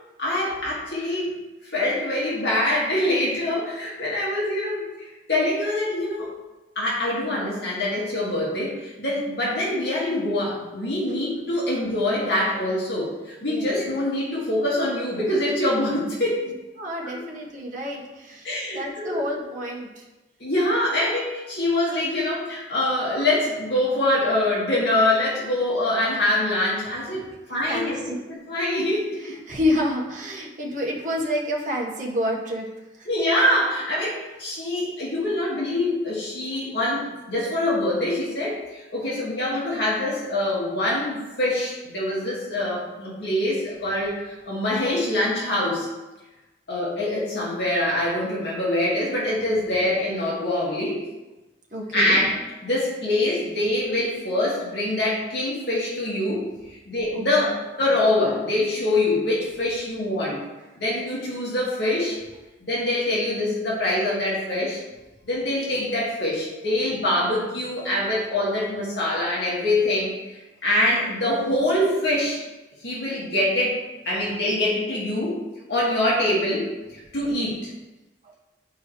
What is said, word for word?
I actually felt very bad later when I was, you know, telling her that, you know, I, I do understand that it's your birthday. Then but then we are in Goa. We need to enjoy that also. We just don't need to focus on you because it's your birthday. Oh, definitely, right. That's the whole point. Yeah, I mean, she was like, you know, uh, let's go for uh, dinner, let's go uh, and have lunch. I said, fine, it's Fancy. fine. Yeah, it, wa- it was like a fancy Goa trip. Yeah, I mean, she, you will not believe, uh, she, on, just for her birthday, she said, okay, so we are going to have this uh, one fish. There was this uh, place called uh, Mahesh Lunch House. Uh, it- it's somewhere, I don't remember where it is, but it is there in North Goa only. Okay. And this place, they will first bring that kingfish to you. They the Okay. the raw one. They show you which fish you want. Then you choose the fish. Then they'll tell you this is the price of that fish. Then they'll take that fish. They'll barbecue uh, with all that masala and everything. And the whole fish, he will get it. I mean, they'll get it to you on your table to eat.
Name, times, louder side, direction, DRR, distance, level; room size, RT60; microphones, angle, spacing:
voice 1, 0.2-1.3 1.6-4.8 5.3-6.3 6.8-16.4 17.1-17.2 18.4-19.2 20.4-27.2 27.5-28.1 28.5-29.3 33.1-45.9 46.7-51.0 51.9-56.5 56.9-60.4 60.8-62.2 62.6-64.8 65.2-70.1 70.6-72.4 72.8-73.8 74.1-75.4 75.7-77.7, left 1 dB, 65° left, -6 dB, 2.1 m, -24 dB
voice 2, 16.8-20.0 27.7-28.1 29.2-32.7 33.0-33.1 51.7-52.2 57.1-57.6 78.2-78.3, left 1 dB, 45° right, -3 dB, 1.5 m, -29 dB
11.5 x 4.5 x 3.2 m, 1.1 s
head